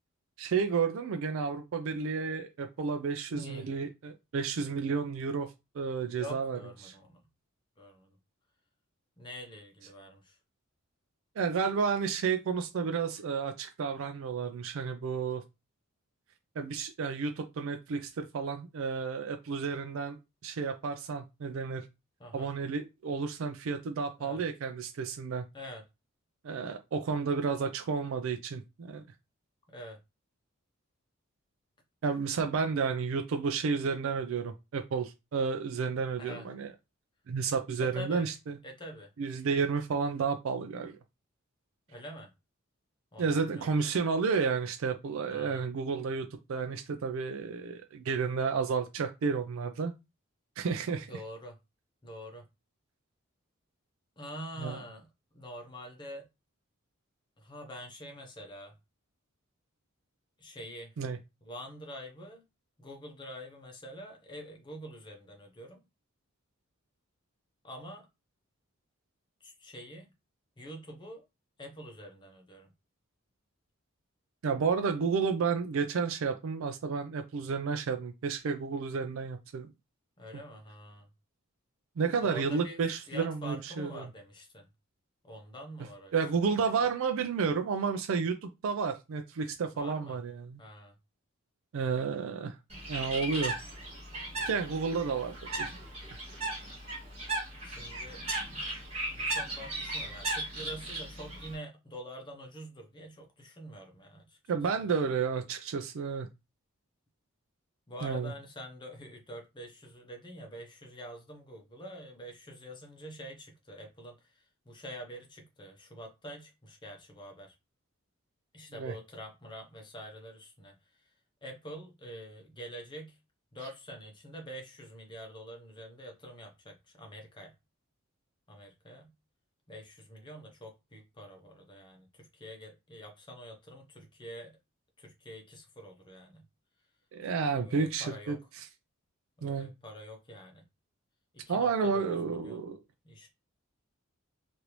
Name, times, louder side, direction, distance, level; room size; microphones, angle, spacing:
voice 1, 0.4-6.9 11.4-15.4 16.6-21.8 22.3-25.4 26.4-29.0 32.0-36.7 37.3-38.6 39.2-41.0 43.2-49.9 50.6-51.1 54.6-54.8 61.0-61.2 74.4-79.7 82.0-84.0 86.1-90.6 91.7-92.6 92.9-93.5 94.5-95.7 96.1-96.2 104.5-106.3 108.0-108.3 118.8-118.9 137.1-138.6 139.4-139.7 141.5-142.8, right 5 dB, 70° right, 0.4 m, -31 dB
voice 2, 3.3-3.7 6.1-7.2 7.8-8.2 9.2-10.4 22.2-22.5 24.2-24.4 25.5-25.8 29.7-30.0 36.2-36.5 37.8-38.3 38.6-39.1 41.9-42.3 43.1-43.9 45.3-45.6 51.1-51.6 52.0-52.5 54.2-56.3 57.4-58.8 60.4-60.9 61.4-62.4 62.8-65.8 67.6-68.1 69.4-70.1 70.6-71.2 71.6-72.7 80.2-81.1 82.2-84.7 85.2-86.1 86.6-86.7 89.7-90.2 90.6-90.9 97.6-98.2 98.5-98.6 99.1-104.4 104.7-105.2 107.9-117.5 118.5-121.1 121.4-123.2 123.5-127.5 128.5-129.1 129.7-134.6 135.0-136.5 137.4-138.4 139.4-140.6 141.3-142.6 143.0-143.3, equal, 20° left, 0.7 m, -46 dB
Bird, 92.7-101.5, right 2 dB, 30° right, 1.1 m, -37 dB
3.1 x 2.5 x 2.9 m
head